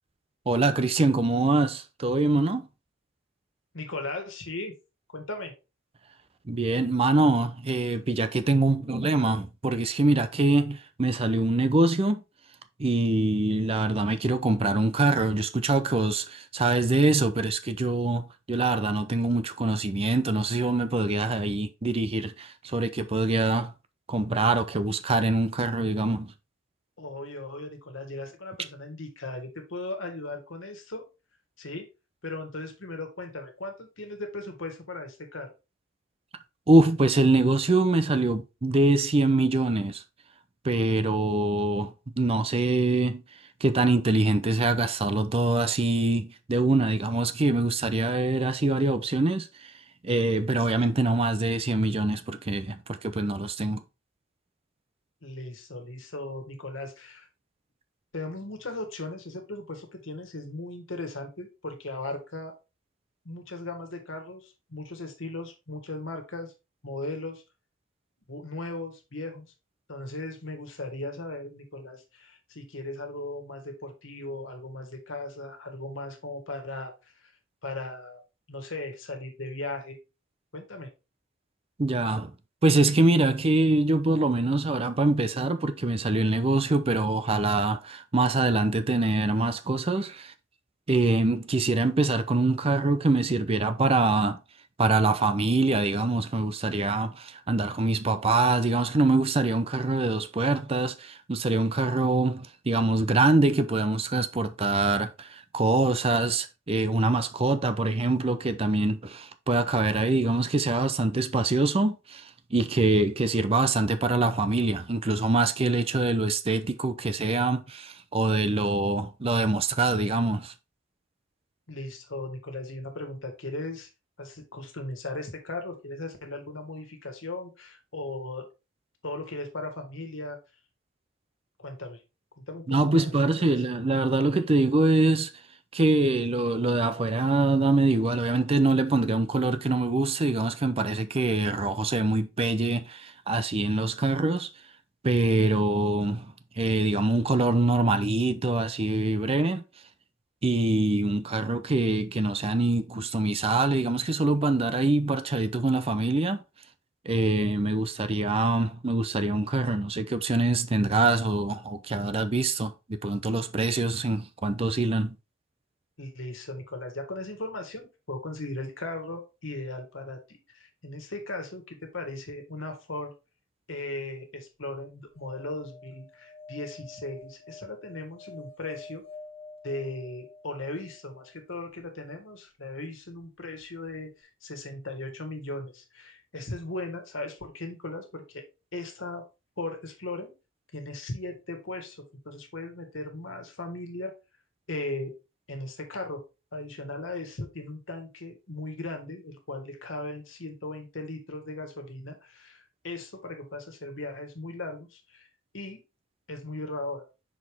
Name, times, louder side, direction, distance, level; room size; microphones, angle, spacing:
voice 1, 0.5-2.7 6.5-12.2 12.8-23.7 24.1-26.3 36.7-40.0 40.6-43.2 43.6-49.7 50.0-53.8 81.8-82.3 82.6-90.3 90.9-94.4 94.8-120.5 132.7-135.3 135.7-144.5 145.0-149.6 150.4-156.4 157.0-165.2, right 2 dB, 30° right, 0.6 m, -24 dB
voice 2, 3.7-4.7 5.1-5.5 27.0-31.0 31.6-31.9 32.2-35.5 55.2-57.3 58.1-62.5 63.2-66.5 66.8-67.4 68.3-69.5 69.9-77.3 77.6-78.2 78.5-80.0 80.5-80.9 121.7-123.9 124.2-128.5 129.0-130.4 131.6-132.0 132.4-133.5 166.0-173.1 173.7-179.0 179.6-188.4 188.7-189.2 189.6-190.3 190.7-194.1 194.7-195.1 195.5-196.2 196.5-205.3 205.5-205.8 206.3-207.0, left 2 dB, 85° left, 1.7 m, -37 dB
sound 1, 175.1-181.3 183.6-183.7 183.9-184.0, left 3 dB, 30° left, 2.1 m, -48 dB
6.2 x 4.8 x 3.5 m
head